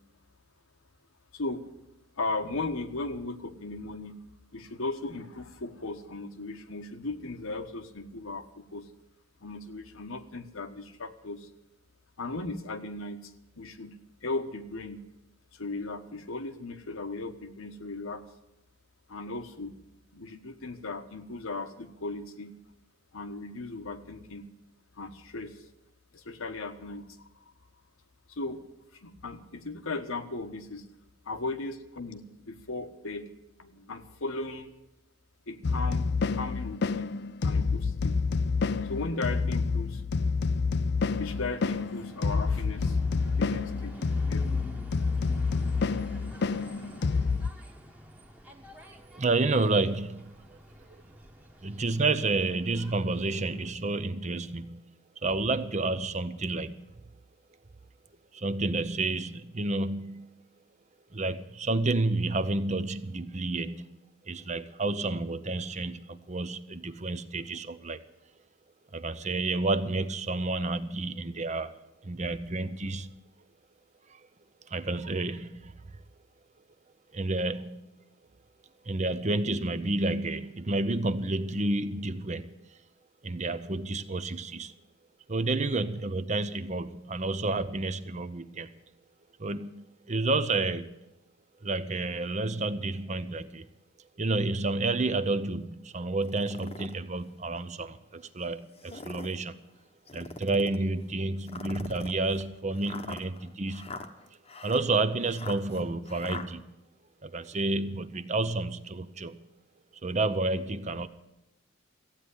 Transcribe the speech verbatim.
So um, when we when we wake up in the morning, we should also improve focus and motivation. We should do things that helps us improve our focus and motivation, not things that distract us. And when it's at the night, we should help the brain to relax. We should always make sure that we help the brain to relax. And also, we should do things that improves our sleep quality and reduce overthinking and stress, especially at night. So, and a typical example of this is avoiding screens before bed and following a calm, calming routine and improve sleep. So, when directly improves, which directly improves our happiness the next stage. Yeah. Yeah, you know, like it is nice. Uh, this conversation is so interesting. So I would like to add something like something that says, you know, like something we haven't touched deeply yet is like how some routines change across the different stages of life. I can say yeah, what makes someone happy in their in their twenties. I can say in their in their twenties might be like a, it might be completely different in their forties or sixties. So daily rut- routines evolve and also happiness evolve with them. So it's just a like a, let's start this point like a, you know in some early adulthood some routines often evolve around some explore, exploration like trying new things, build careers, forming identities, and also happiness comes from variety. I can say, but without some structure. So that variety cannot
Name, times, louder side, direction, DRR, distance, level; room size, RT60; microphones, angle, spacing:
voice 1, 1.3-1.6 2.2-4.2 4.5-8.9 9.4-11.5 12.2-13.9 14.2-15.0 15.5-18.2 19.1-19.8 20.1-22.5 23.1-24.4 25.0-25.6 26.1-27.0 28.3-28.6 28.9-30.9 31.2-33.3 33.6-34.7 35.5-37.1 37.4-38.2 38.8-40.0 41.2-44.0 44.3-44.5, left 2 dB, 80° left, 7 dB, 1.3 m, -37 dB
sound 1, 35.6-47.5, left 4 dB, 50° left, 0.5 m, -28 dB
sound 2, 41.1-53.7, equal, 5° right, 1.2 m, -49 dB
voice 2, 49.1-50.6 50.9-51.0 51.6-54.9 55.2-56.9 58.3-60.3 61.1-63.9 64.3-68.0 68.9-71.7 72.0-73.1 74.1-74.2 74.7-75.7 77.1-77.9 78.8-82.5 83.2-84.7 85.3-88.7 89.4-90.9 91.6-93.7 94.2-99.6 100.1-103.9 104.6-106.6 107.2-109.4 110.0-111.1, right 2 dB, 35° right, 12 dB, 0.7 m, -30 dB
sound 3, 96.2-96.9 97.6-97.7 98.7-99.4 100.1-100.8 101.5-106.5, left 3 dB, 30° left, 1.0 m, -42 dB
15.0 x 9.1 x 9.8 m, 0.91 s
head